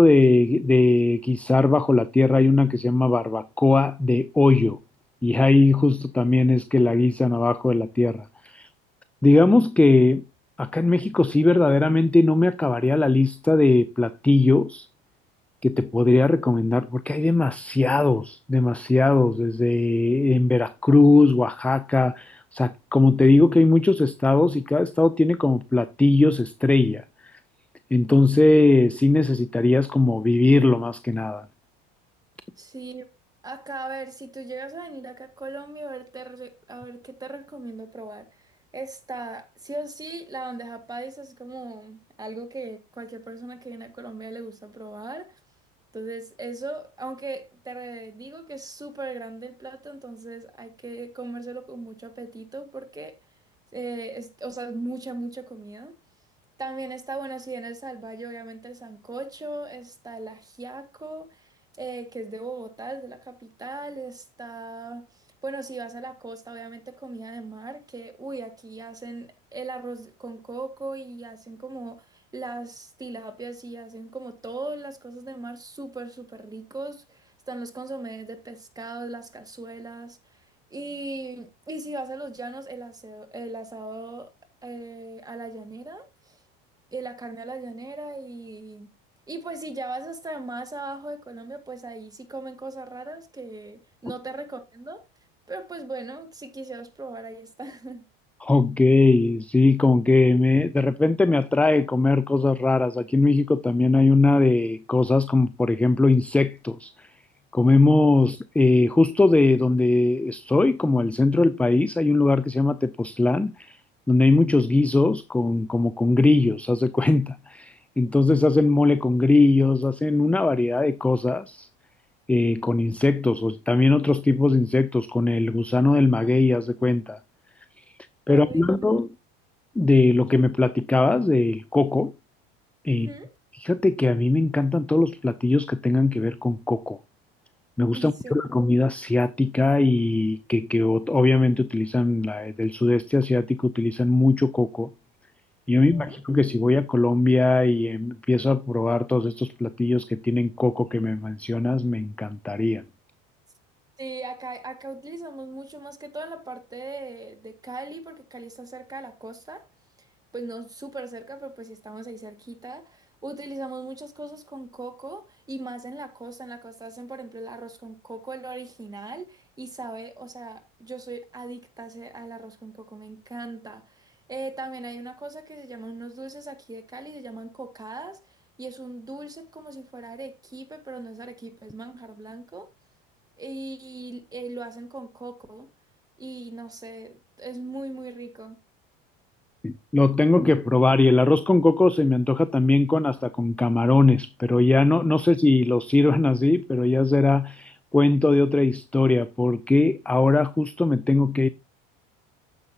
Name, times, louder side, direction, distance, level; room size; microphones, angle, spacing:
voice 1, 0.0-4.8 5.2-8.7 9.2-10.2 10.6-14.9 15.6-27.0 27.9-31.4 98.4-106.9 107.5-113.8 114.1-121.7 122.3-127.2 128.3-129.1 129.8-132.1 132.8-133.1 133.6-137.0 137.8-144.9 145.7-152.8 189.6-201.5, left 2 dB, 5° left, 0.3 m, -20 dB
voice 2, 32.6-33.1 33.4-45.4 45.9-53.2 53.7-56.0 56.6-80.5 80.7-84.3 84.6-86.4 86.9-88.9 89.3-95.1 95.5-98.1 128.3-128.8 132.9-133.3 137.9-138.3 145.7-146.2 154.0-159.7 160.3-182.7 183.4-185.7 186.2-188.6, right 2 dB, 10° right, 1.9 m, -38 dB
9.7 x 7.8 x 2.8 m
supercardioid pair, 105°, 29 cm